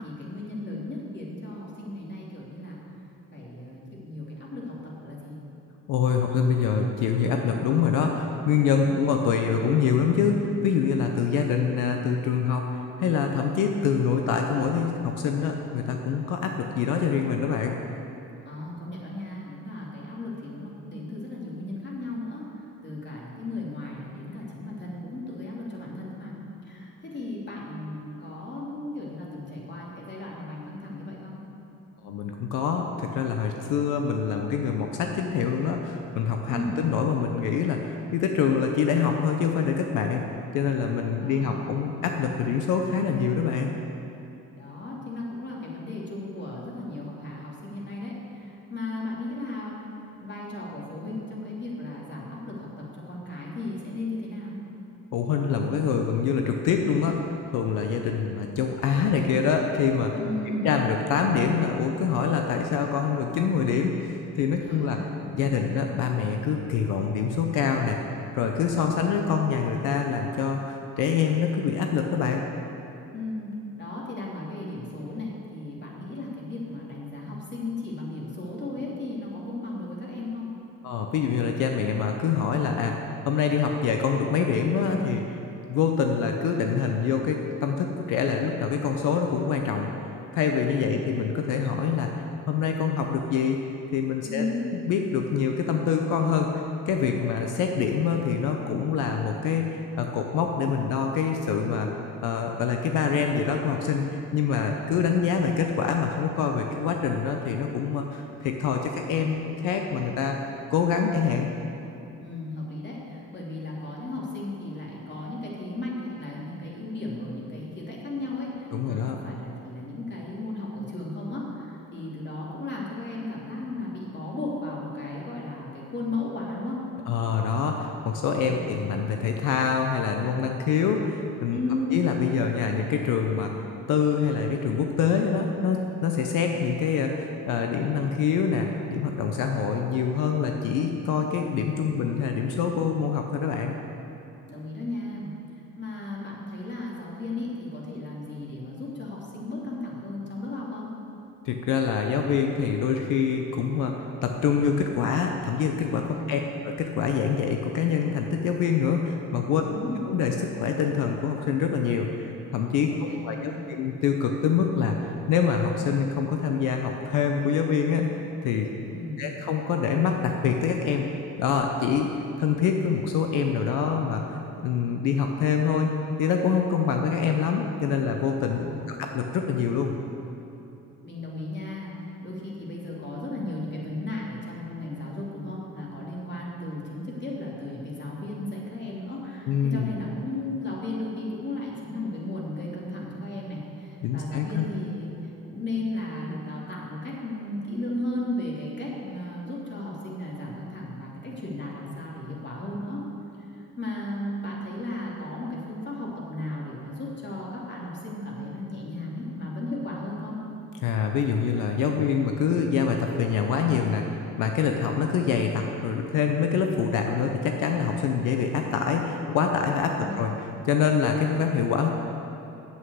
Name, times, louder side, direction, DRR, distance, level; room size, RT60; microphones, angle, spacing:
voice 1, 0.0-2.8 3.3-4.8 5.0-5.4 8.8-9.2 18.4-26.4 26.6-31.4 36.5-36.9 41.2-41.8 44.5-49.8 50.2-54.6 60.1-60.8 64.6-65.2 73.1-73.5 73.8-80.5 90.7-91.0 94.2-94.6 112.2-126.8 128.4-128.7 131.5-132.0 144.5-145.3 145.8-150.9 156.1-156.5 159.6-160.1 162.9-163.7 168.8-169.3 178.5-178.9 181.0-195.1 195.4-203.0 203.5-210.4 219.9-220.2, left 2 dB, 35° left, -3 dB, 2.8 m, -35 dB
voice 2, 5.9-17.8 32.0-40.2 40.5-43.7 55.1-57.2 57.5-60.1 60.5-65.0 65.3-68.0 68.3-72.4 80.8-82.9 83.2-85.4 85.7-89.9 90.3-93.6 93.9-94.5 94.7-101.9 102.2-104.1 104.3-110.4 110.7-111.5 118.7-119.2 127.1-131.6 131.9-143.7 151.4-159.6 160.1-168.1 168.4-168.7 169.2-171.1 171.4-172.1 172.4-175.9 176.2-179.9 189.5-189.9 194.0-194.6 210.8-214.0 214.4-221.9, left 7 dB, 85° left, 3 dB, 0.8 m, -25 dB
8.3 x 7.9 x 8.1 m, 2.8 s
cardioid pair, 90°, 30 cm